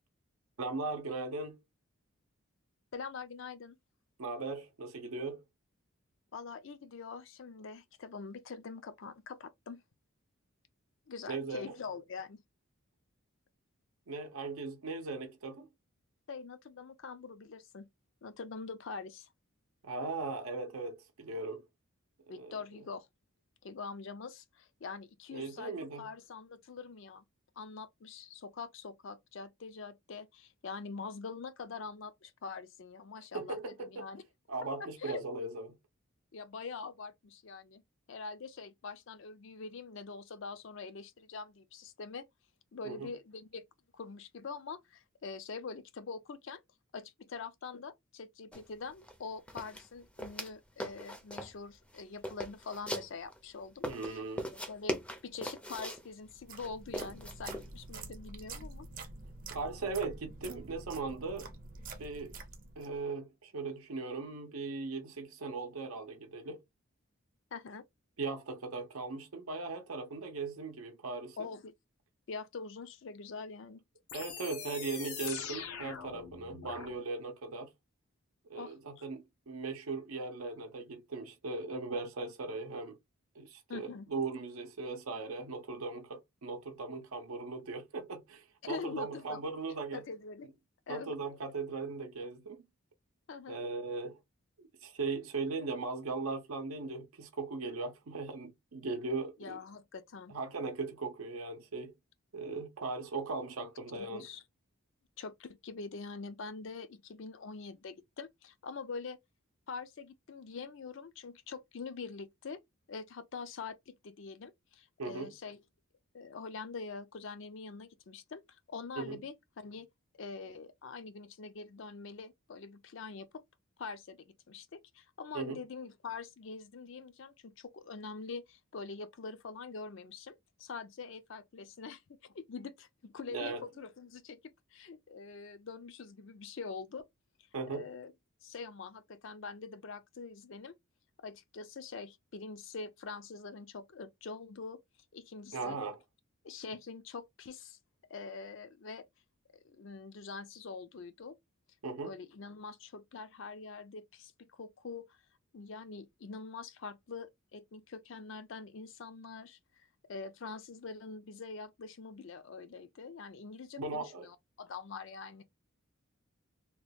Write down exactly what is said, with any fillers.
Selamlar, günaydın. Selamlar, günaydın. Ne haber? Nasıl gidiyor? Valla iyi gidiyor. Şimdi kitabımı bitirdim, kapağını kapattım. Ne Güzel, üzerine? keyifli oldu yani. Ne, hangi, ne üzerine kitabı? Şey, Notre Dame'ın kamburu bilirsin. Notre Dame de Paris. Aa, evet evet biliyorum. Victor Ee, Hugo. Hugo amcamız. Yani iki yüz Ezgi sayfa miydi? Paris anlatılır mı ya? Anlatmış. Sokak sokak, cadde cadde. Yani mazgalına kadar anlatmış Paris'in ya. Maşallah dedim yani. Abartmış biraz olayı o zaman. Ya bayağı abartmış yani. Herhalde şey baştan övgüyü vereyim ne de olsa daha sonra eleştireceğim deyip sistemi Hı böyle hı. bir denge kurmuş gibi ama e, şey böyle kitabı okurken açıp bir taraftan da ChatGPT'den o Paris'in ünlü e, meşhur e, yapılarını falan da şey yapmış oldum. Hmm. Böyle bir çeşit Paris gezintisi gibi oldu yani. Sen gitmiş miydin bilmiyorum ama. Paris'e evet gittim. Ne zamandı? Bir e, şöyle düşünüyorum. Bir yedi sekiz sene oldu herhalde gideli. Hı hı. Bir hafta kadar kalmıştım. Bayağı her tarafında gezdim gibi Paris'in. O bir, bir hafta uzun süre güzel yani. Evet evet her yerini gezdim. Her tarafını. Banliyölerine kadar. Oh. Ee, Zaten meşhur yerlerine de gittim işte hem Versailles Sarayı hem Hı işte hı. Louvre Müzesi vesaire. Notre Dame'ın ka- Notre Dame'ın kamburunu diyor. Notre Dame'ın Notre Dame kamburunu da ge- Katedrali. Evet. Notre Dame Katedrali'ni de gezdim. Hı hı. Ee, Şey söyleyince mazgallar falan deyince pis koku geliyor aklıma yani geliyor. Ya hakikaten Hakikaten kötü kokuyor yani şey. Ee, Paris o kalmış aklımda yani. olabilir. Çöplük gibiydi yani. Ben de iki bin on yedide gittim. Ama böyle Paris'e gittim diyemiyorum. Çünkü çok günübirlikti. Evet, hatta saatlikti diyelim. Hı Ee, hı. şey e, Hollanda'ya kuzenlerimin yanına gitmiştim. Hı Onlarla hı. bir hani e, aynı gün içinde geri dönmeli böyle bir plan yapıp Paris'e de gitmiştik. Ama Hı hani hı. dediğim gibi Paris'i gezdim diyemeyeceğim. Çünkü çok önemli böyle yapıları falan görmemişim. Sadece Eyfel Kulesi'ne gidip kuleyle Evet. fotoğrafımızı çekip e, dönmüşüz gibi bir şey oldu. Hı hı. E, şey ama hakikaten bende de bıraktığı izlenim açıkçası şey birincisi Fransızların çok ırkçı olduğu, ikincisi Aa. şehrin çok pis e, ve e, düzensiz olduğuydu. Hı hı. Böyle inanılmaz çöpler her yerde, pis bir koku, yani inanılmaz farklı etnik kökenlerden insanlar. E, Fransızların bize yaklaşımı bile öyleydi. Yani İngilizce Bunu konuşmuyor adamlar yani.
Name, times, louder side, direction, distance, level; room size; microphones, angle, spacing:
voice 1, 0.6-1.6 4.2-5.4 11.3-11.8 14.1-15.7 19.8-21.7 22.3-22.6 25.3-26.1 33.3-34.1 34.5-35.7 42.8-43.1 53.8-54.5 59.5-61.5 62.0-62.3 62.8-66.6 68.2-71.4 74.1-77.7 78.5-83.0 83.4-90.0 90.9-92.6 93.5-94.2 94.6-99.6 100.3-101.9 102.3-104.3 115.0-115.3 119.0-119.2 125.3-125.6 133.3-133.6 137.5-137.8 145.5-146.0 151.8-152.1 163.8-164.3, right 3 dB, 80° right, 0.6 m, -38 dB
voice 2, 2.9-3.8 6.3-9.8 11.1-12.4 16.3-17.9 18.2-19.3 22.3-23.1 23.6-25.7 26.0-27.2 27.6-34.2 34.8-35.2 36.3-37.8 38.1-42.3 42.7-43.6 43.9-46.6 46.9-54.2 54.5-55.0 55.2-58.9 67.5-67.8 71.4-71.7 72.3-73.8 78.5-79.0 83.7-84.1 88.6-89.4 89.9-90.5 90.9-91.2 93.3-93.6 99.4-100.4 104.0-104.4 105.2-109.2 109.7-112.6 112.9-115.6 116.1-119.9 120.2-123.4 123.8-137.0 137.7-138.1 138.4-140.7 141.2-144.8 145.1-145.8 146.4-147.8 148.1-149.0 149.6-151.4 152.0-155.2 155.5-159.6 160.1-165.4, left 4 dB, 60° left, 0.5 m, -44 dB
sound 1, 48.5-48.6 48.9-49.1 49.5-50.5 50.8-51.6 51.9-53.4 53.8-56.1 56.5-57.7, equal, 5° left, 0.5 m, -40 dB
sound 2, 56.3-63.0, right 3 dB, 40° right, 0.6 m, -47 dB
sound 3, 74.1-77.0, left 7 dB, 90° left, 0.8 m, -42 dB
2.9 x 2.2 x 3.3 m
head